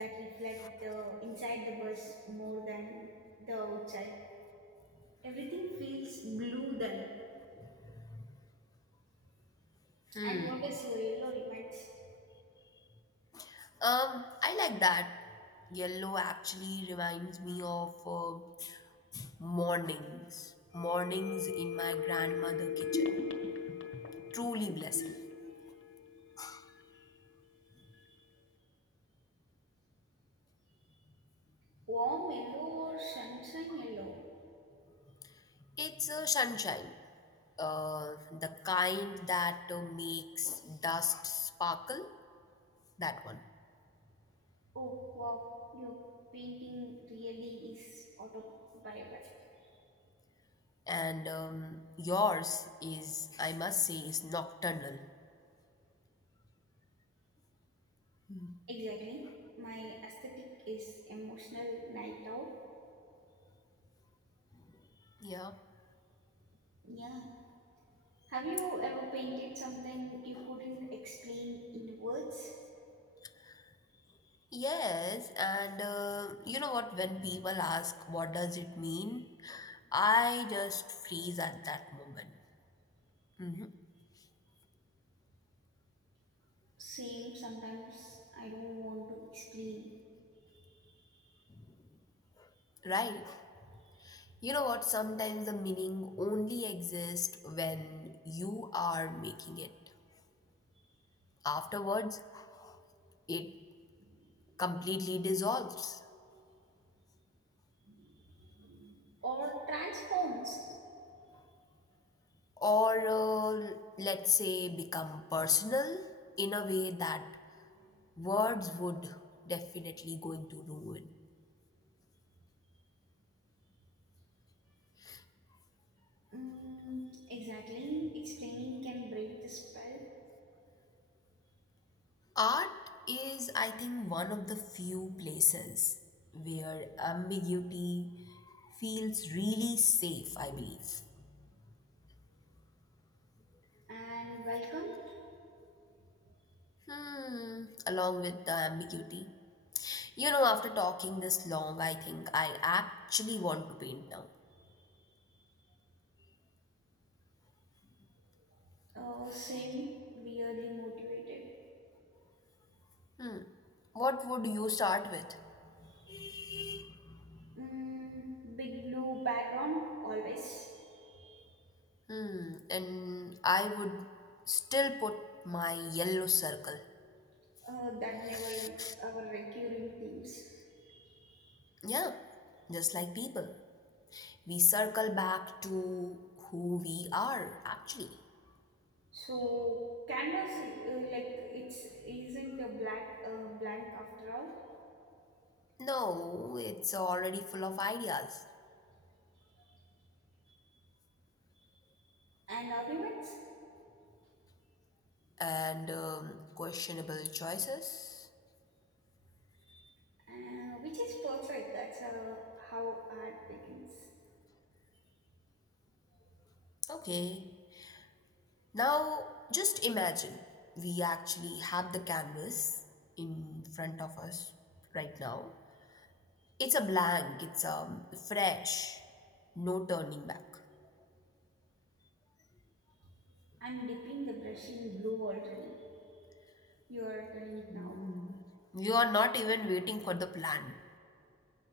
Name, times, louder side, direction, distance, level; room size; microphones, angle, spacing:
voice 1, 0.0-3.1 3.4-4.1 5.2-7.1 10.2-11.9 25.4-25.6 27.8-28.2 31.9-34.2 44.7-45.4 45.7-46.0 46.3-48.4 48.7-49.2 58.7-59.2 59.6-62.5 66.8-67.3 68.3-72.5 86.8-89.9 90.7-90.8 91.3-91.4 93.9-94.1 108.0-108.1 108.4-110.6 126.3-130.0 143.9-145.2 154.5-154.7 158.9-159.9 160.1-161.4 165.9-166.1 167.6-171.5 177.6-181.6 189.1-189.8 190.1-194.5 199.6-199.7 200.5-200.6 202.5-203.4 209.6-209.8 210.3-214.1 233.6-235.7 236.9-238.0, right 1 dB, 75° right, 1.2 m, -40 dB
voice 2, 10.1-10.6 13.3-15.2 15.7-18.8 19.1-23.2 24.3-25.2 26.4-26.7 33.7-33.8 35.2-35.3 35.8-37.0 37.6-42.1 43.0-43.4 50.9-55.1 58.3-58.6 59.3-59.4 62.1-62.2 65.2-65.6 70.3-70.5 73.4-73.6 74.5-82.3 83.4-83.7 87.2-87.3 91.7-91.8 92.4-92.5 92.8-93.4 94.0-99.7 101.4-102.8 103.3-103.6 104.6-106.0 112.6-117.4 118.2-119.2 119.5-121.1 125.0-125.2 132.4-135.9 136.3-141.5 146.9-149.3 149.8-154.3 159.3-159.7 163.2-163.5 163.9-165.5 165.8-167.6 172.1-174.1 174.5-176.9 178.2-178.9 181.8-182.3 182.7-183.6 184.1-188.2 195.8-198.4 205.4-208.3 216.8-218.1 218.7-220.4 220.8-222.8 223.2-224.5 224.9-225.6 226.6-229.0 229.6-230.6 237.7-238.4 238.7-240.8, left 4 dB, 20° left, 0.4 m, -35 dB
CR - Space reflection, 20.7-26.4 26.8-26.9, left 6 dB, 85° left, 1.5 m, -38 dB
22.5 x 9.1 x 5.9 m
head